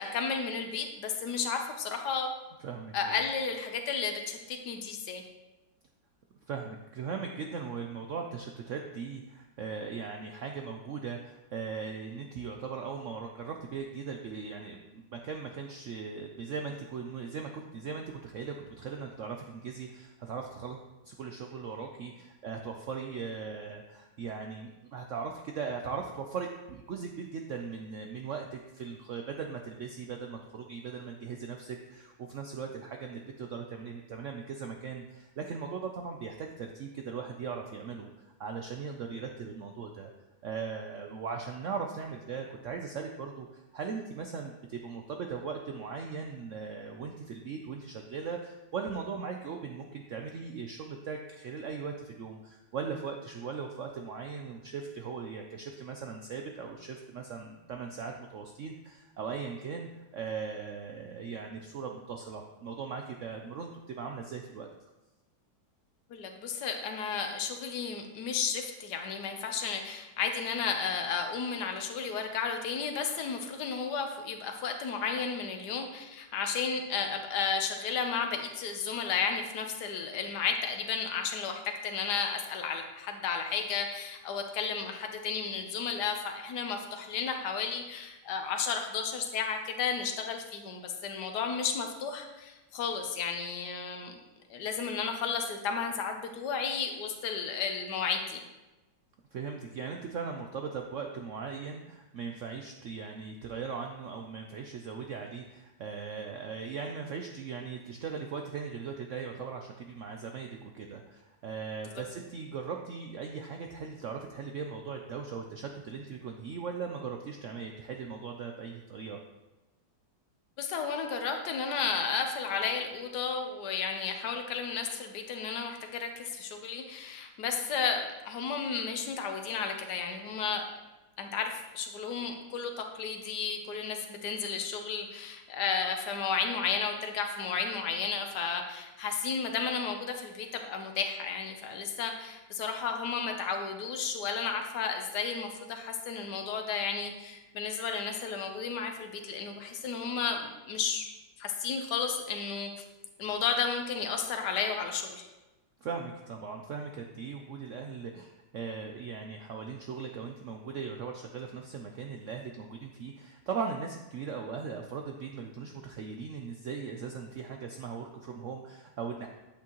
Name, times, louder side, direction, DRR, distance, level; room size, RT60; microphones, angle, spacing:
voice 1, 0.0-2.3 2.9-5.2 66.1-94.1 94.5-98.4 111.9-112.0 120.6-130.6 131.2-151.1 151.4-152.7 153.2-155.3, left 6 dB, 65° left, 4 dB, 1.4 m, -33 dB
voice 2, 2.6-3.1 6.5-40.1 40.4-64.7 99.3-119.2 155.8-169.3, right 5 dB, 80° right, 3 dB, 0.6 m, -39 dB
8.4 x 8.4 x 3.0 m, 1.1 s
omnidirectional pair, 2.0 m